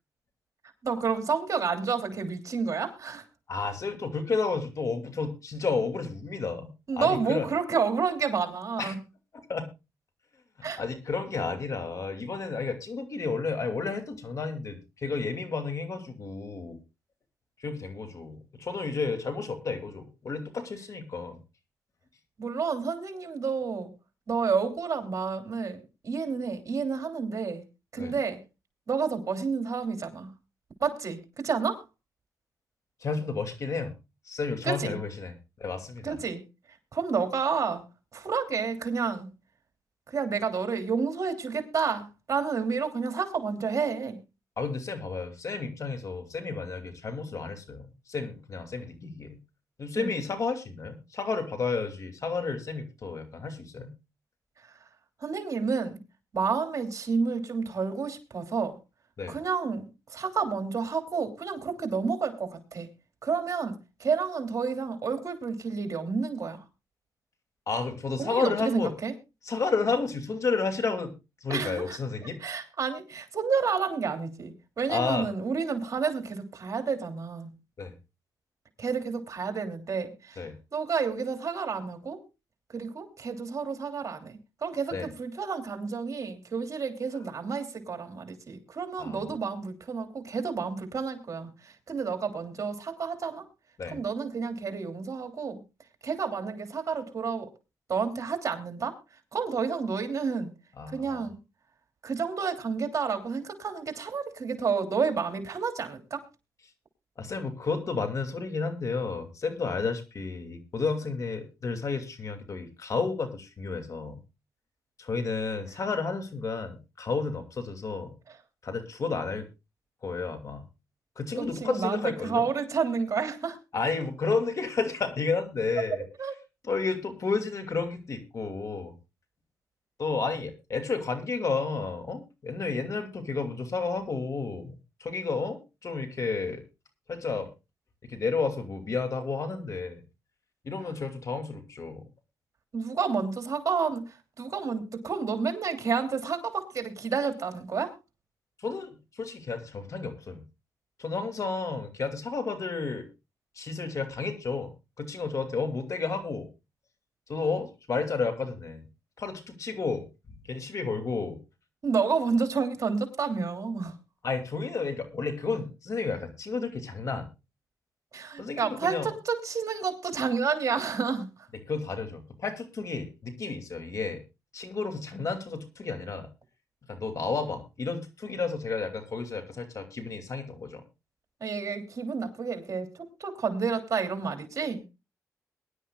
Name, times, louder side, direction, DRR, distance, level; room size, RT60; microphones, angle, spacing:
voice 1, 0.8-3.2 6.9-9.0 10.6-10.8 22.4-23.9 24.3-27.6 27.9-28.4 28.9-30.3 30.8-31.8 34.6-35.0 36.0-36.4 36.9-37.8 38.1-39.3 40.1-44.2 49.9-50.1 55.2-56.0 56.3-58.8 59.3-59.8 60.1-62.9 63.2-66.6 68.2-69.1 71.5-72.0 72.4-77.5 78.8-80.4 80.7-82.2 82.7-93.4 93.9-95.6 96.0-97.5 97.9-98.9 99.3-100.5 100.9-101.3 102.0-106.2 121.4-123.6 126.2-126.4 142.7-144.0 144.4-147.9 161.8-163.9 168.1-171.3 181.4-184.8, right 5 dB, 55° right, 5 dB, 3.0 m, -30 dB
voice 2, 3.5-7.5 8.8-8.9 9.3-9.7 10.6-16.8 17.6-21.4 28.0-28.2 33.0-33.9 34.3-36.2 44.6-49.4 49.8-53.9 59.2-59.4 67.7-68.9 69.4-71.1 71.4-72.4 74.9-75.3 77.8-77.9 80.4-80.6 84.9-85.1 89.0-89.3 93.8-94.0 100.8-101.3 107.2-114.2 115.0-118.1 118.6-119.5 120.0-120.6 121.2-122.5 123.7-126.0 126.6-128.9 130.0-134.7 135.0-136.6 137.1-137.5 138.0-140.0 140.6-142.0 148.6-150.4 151.0-153.1 153.6-154.7 155.0-156.5 157.3-158.8 159.2-160.1 160.4-161.4 164.2-167.3 168.4-169.1 171.7-174.2 174.5-176.3 176.9-180.8, left 4 dB, 55° left, 6 dB, 2.6 m, -32 dB
22.0 x 11.0 x 2.3 m, 0.27 s
cardioid pair, 75°, 6 cm